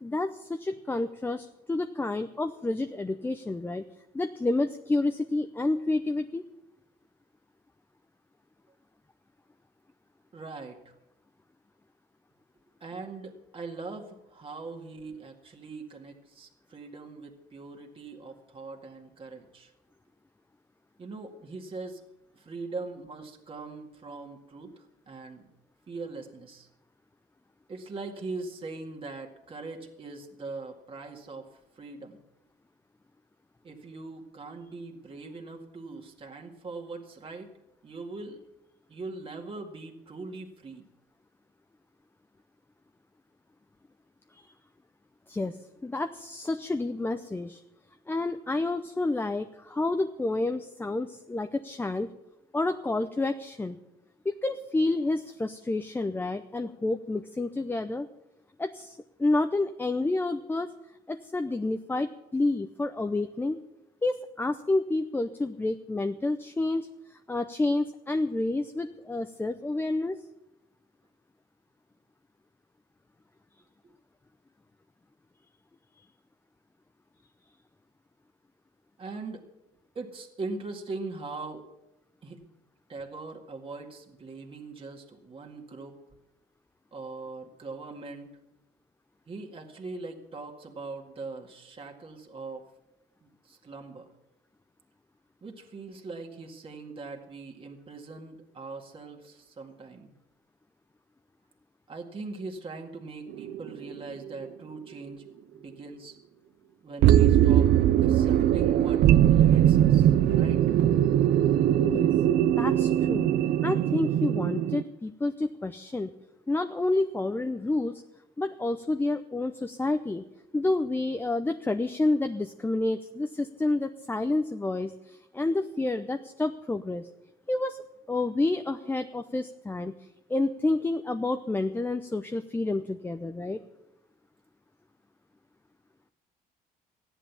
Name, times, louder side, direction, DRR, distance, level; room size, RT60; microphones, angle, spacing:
voice 1, 0.0-3.8 4.1-6.4 44.3-44.5 45.3-45.6 45.8-47.6 48.1-52.1 52.5-53.8 54.2-58.1 58.6-60.7 61.1-63.6 64.0-70.2 76.0-76.1 111.9-112.1 112.5-113.3 113.6-116.1 116.5-117.9 118.4-120.2 120.5-127.1 127.5-127.8 128.1-133.6, left 2 dB, 10° left, 8 dB, 0.6 m, -29 dB
voice 2, 10.3-10.9 12.8-19.7 21.0-22.0 22.3-25.5 25.9-26.7 27.7-32.2 33.6-37.5 37.8-38.4 38.9-40.9 79.0-79.4 79.9-81.6 82.2-82.4 82.9-86.0 86.9-88.3 89.3-92.7 93.2-94.1 95.4-100.1 101.9-105.2 105.5-106.2 106.8-107.7 108.0-110.8, right 3 dB, 35° right, 1 dB, 2.1 m, -41 dB
sound 1, 103.3-103.9 104.4-104.5 107.0-114.8, right 11 dB, 70° right, 0.7 m, -21 dB
14.5 x 10.0 x 7.1 m, 0.92 s
cardioid pair, 110°, 17 cm